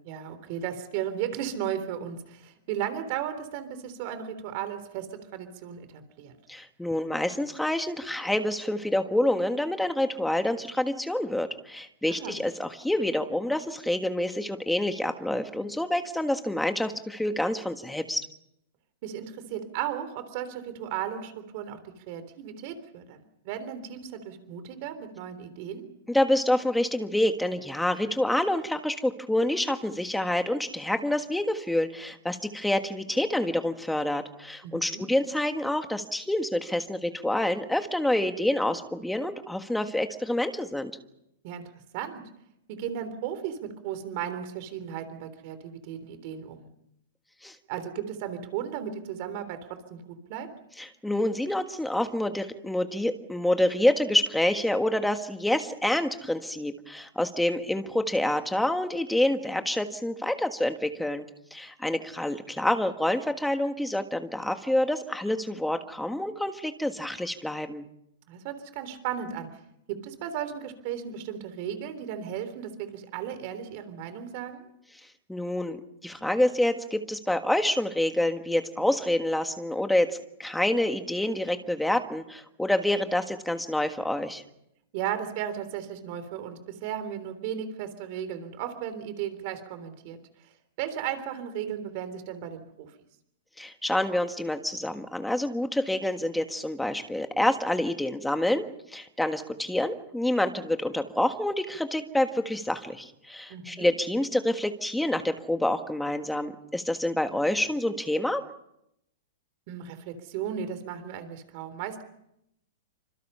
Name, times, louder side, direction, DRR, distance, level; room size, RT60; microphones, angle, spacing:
voice 1, 0.0-6.3 12.1-12.4 19.0-21.8 22.1-25.9 34.6-35.0 41.4-41.6 41.9-42.2 42.7-46.7 47.7-49.6 49.9-50.5 68.3-69.6 69.9-74.7 84.9-90.5 90.8-92.9 103.5-103.9 109.7-112.0, right 9 dB, 35° right, 11 dB, 3.4 m, -35 dB
voice 2, 6.5-18.2 26.1-40.9 47.4-47.5 50.8-61.2 61.5-67.8 75.3-84.4 93.6-98.6 98.9-108.4, left 1 dB, ahead, 7 dB, 1.5 m, -27 dB
28.5 x 26.0 x 5.6 m, 0.81 s
supercardioid pair, 170°, 0 cm